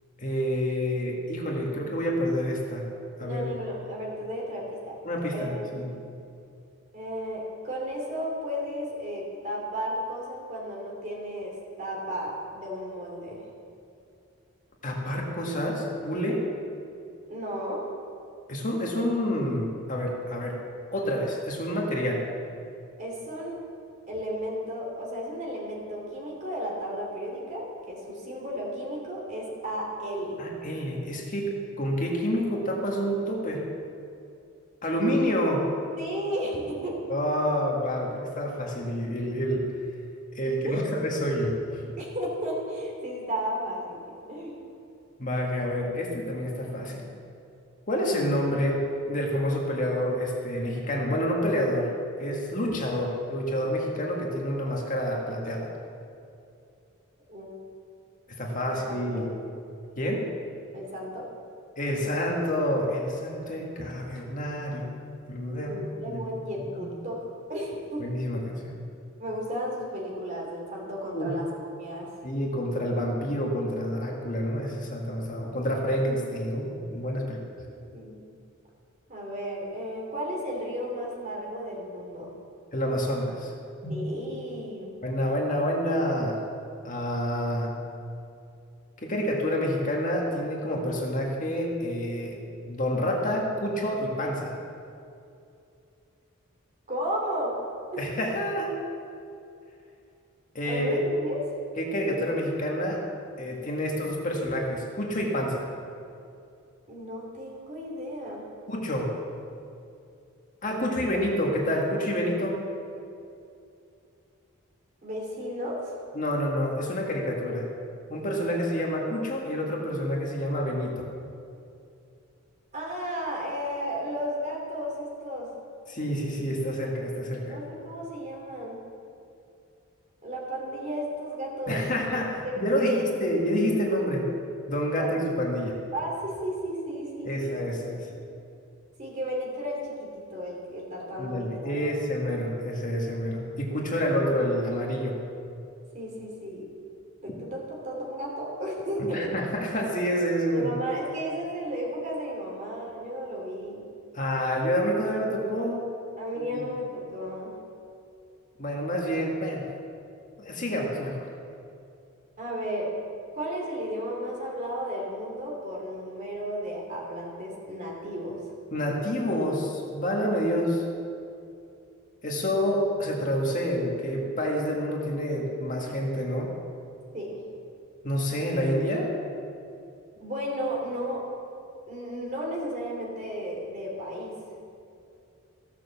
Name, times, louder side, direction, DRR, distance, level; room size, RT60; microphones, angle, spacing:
voice 1, 0.2-2.9 3.2-3.5 5.0-5.9 14.8-16.4 18.5-20.6 20.9-22.3 30.4-31.5 31.8-33.6 34.8-35.6 37.1-39.7 40.3-41.8 45.2-47.1 47.9-48.8 49.1-51.9 52.2-55.7 58.4-59.3 60.0-60.2 61.8-64.9 65.3-66.3 66.7-66.8 68.0-68.7 71.1-71.4 72.2-77.4 82.7-83.5 83.8-84.0 85.0-86.4 86.8-87.7 89.0-92.4 92.7-94.6 98.0-98.7 100.5-101.0 101.8-103.0 103.4-105.7 108.7-109.1 110.6-112.6 116.1-117.7 118.1-121.1 125.9-127.6 131.7-134.3 134.7-135.8 137.2-138.1 141.2-145.2 149.0-150.7 154.1-155.9 156.4-156.7 158.6-159.7 160.4-161.3 168.7-170.8 172.2-176.5 178.0-179.1, equal, 40° left, -1 dB, 1.9 m, -28 dB
voice 2, 3.2-4.9 5.3-5.8 6.9-13.4 17.3-17.9 23.0-23.6 24.1-30.4 36.0-37.0 40.6-41.0 42.0-44.6 57.3-57.6 58.6-59.2 60.7-61.3 65.5-68.0 69.2-71.5 71.8-72.1 75.6-75.7 77.2-77.3 77.9-78.2 79.1-82.3 83.9-84.9 96.9-97.6 97.9-98.1 100.6-101.4 106.9-108.4 110.7-111.2 115.0-115.9 122.7-125.5 127.4-128.8 130.2-133.1 135.0-135.2 135.9-137.5 139.0-141.9 145.9-146.7 147.2-149.3 150.5-153.8 156.2-157.5 162.4-162.9 163.3-168.4 177.1-177.4 180.2-181.2 181.9-184.4, equal, 35° right, -2 dB, 3.1 m, -34 dB
15.5 x 7.0 x 7.1 m, 2.6 s
head